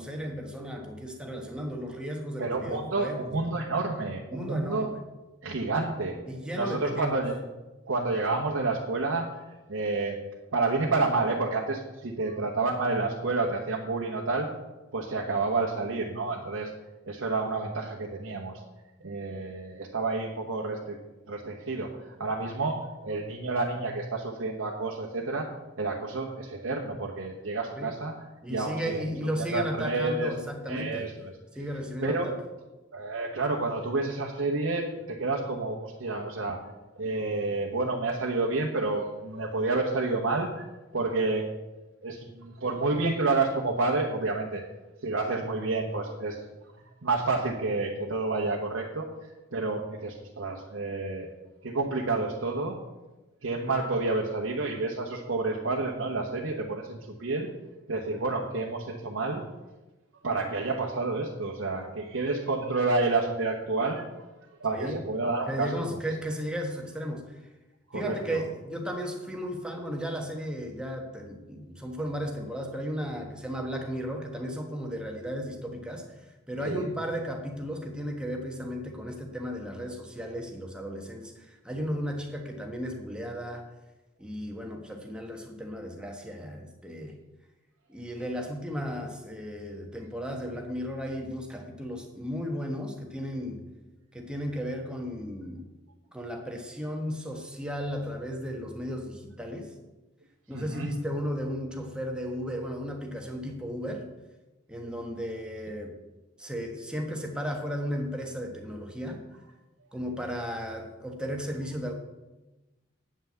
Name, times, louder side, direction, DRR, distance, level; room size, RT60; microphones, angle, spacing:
voice 1, 0.0-3.5 4.3-5.0 6.3-7.2 27.8-27.9 28.4-31.1 31.5-32.4 58.3-58.4 61.7-62.0 64.7-65.1 65.5-67.4 67.9-76.0 76.5-83.7 84.2-87.2 87.9-93.6 94.1-95.7 96.1-99.7 100.5-104.1 104.7-105.9 106.4-109.2 109.9-111.9, equal, 5° right, 1 dB, 1.3 m, -35 dB
voice 2, 2.4-4.9 5.4-6.2 6.5-7.3 7.9-9.3 9.7-10.2 10.5-14.5 14.9-16.7 17.1-18.6 19.0-21.0 21.3-22.8 23.0-25.4 25.8-28.1 28.5-29.0 29.4-30.3 30.6-31.1 32.0-32.3 32.9-36.6 37.0-40.5 40.9-41.5 42.0-44.6 45.0-46.4 47.0-51.3 51.6-52.8 53.4-57.5 57.9-59.4 60.2-64.0 64.6-66.0 67.9-68.4 76.6-76.9 100.5-100.9, right 3 dB, 85° right, -1 dB, 1.1 m, -29 dB
8.8 x 5.7 x 7.9 m, 1.1 s
head